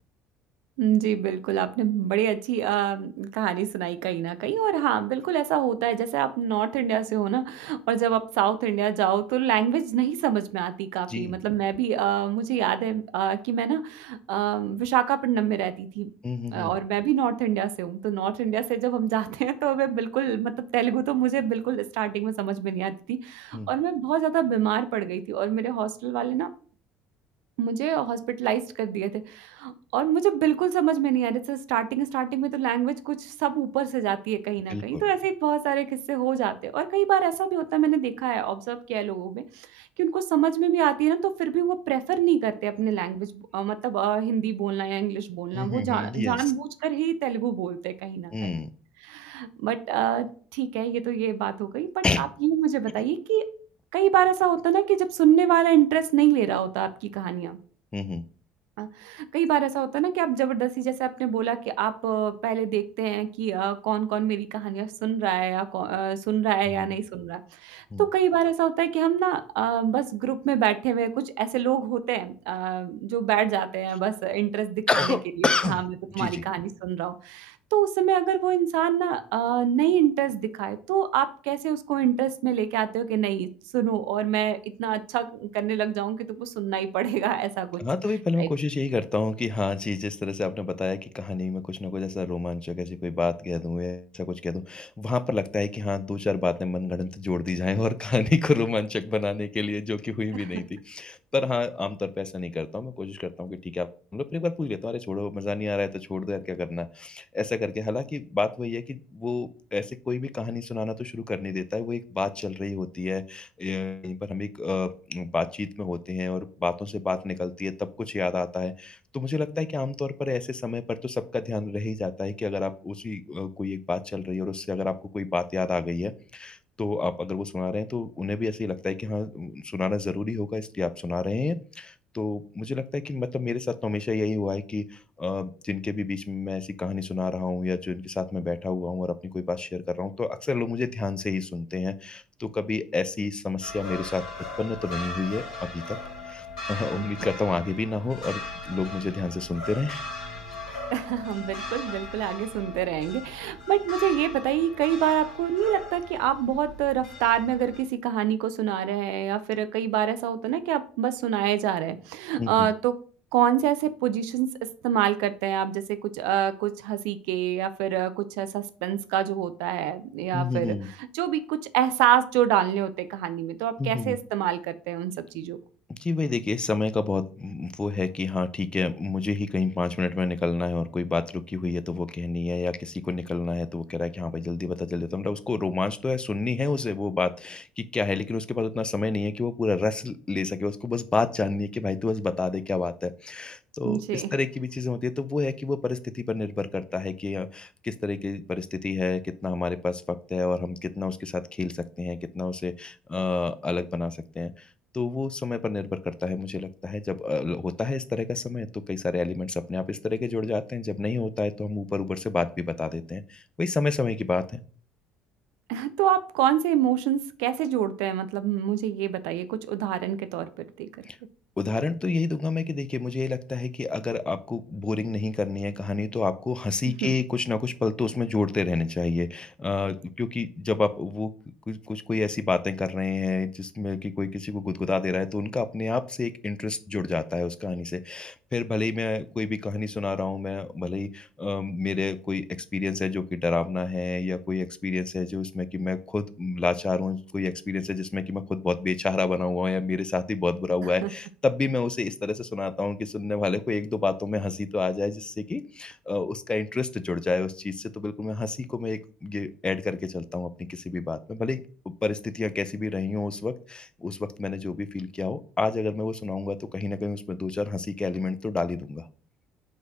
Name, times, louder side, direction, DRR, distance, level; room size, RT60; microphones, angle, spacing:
voice 1, 0.8-16.1 16.5-26.5 27.6-48.6 49.0-50.3 50.5-53.5 53.9-57.6 58.8-87.8 88.4-88.5 147.0-147.1 150.9-162.9 163.3-164.5 164.8-170.8 171.1-175.6 193.8-194.3 215.7-220.9 227.0-227.1 251.0-251.1, right 11 dB, 70° right, 13 dB, 0.4 m, -26 dB
voice 2, 16.2-16.7 23.5-23.7 34.7-35.0 45.5-46.4 48.3-48.7 52.0-52.2 57.9-58.2 66.7-66.9 67.9-68.0 74.9-75.8 76.2-76.4 87.8-144.2 144.6-145.4 145.7-146.0 146.3-150.0 162.4-162.7 170.3-170.9 173.8-174.2 175.9-204.7 204.9-214.6 221.0-221.2 221.6-231.3 231.7-242.5 242.7-261.6 262.0-269.1, left 3 dB, 20° left, 13 dB, 0.6 m, -29 dB
sound 1, 143.6-157.8, left 2 dB, 80° left, 2.1 m, -38 dB
5.0 x 4.0 x 5.2 m, 0.43 s
figure-of-eight pair, 55°, 4 cm